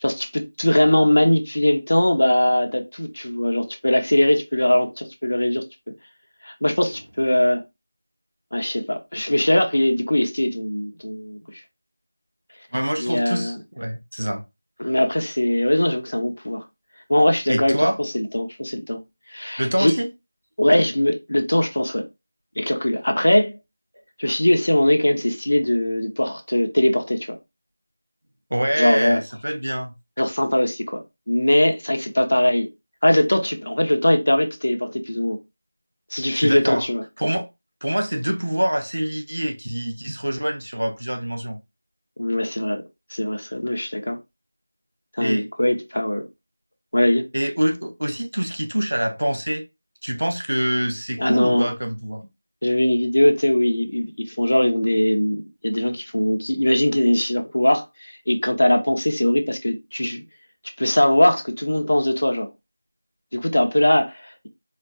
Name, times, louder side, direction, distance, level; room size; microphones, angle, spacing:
voice 1, 0.0-5.6 6.4-7.6 8.5-11.4 13.0-13.5 14.8-16.6 17.1-19.0 19.3-19.9 20.6-22.0 22.6-23.6 24.2-27.4 28.8-29.2 30.2-31.0 31.3-32.7 33.0-35.4 36.1-37.0 42.2-42.8 43.1-44.2 45.2-46.3 46.9-47.3 51.2-51.7 52.6-60.2 60.8-62.5 63.3-64.5, left 1 dB, 70° left, 1.0 m, -21 dB
voice 2, 12.7-14.4 17.5-18.0 19.6-20.1 28.5-29.9 36.3-36.8 37.2-37.5 37.8-41.6 45.2-45.5 47.3-49.6 50.0-52.2, equal, 80° right, 0.9 m, -25 dB
4.2 x 2.7 x 2.6 m
figure-of-eight pair, 170°, 0 cm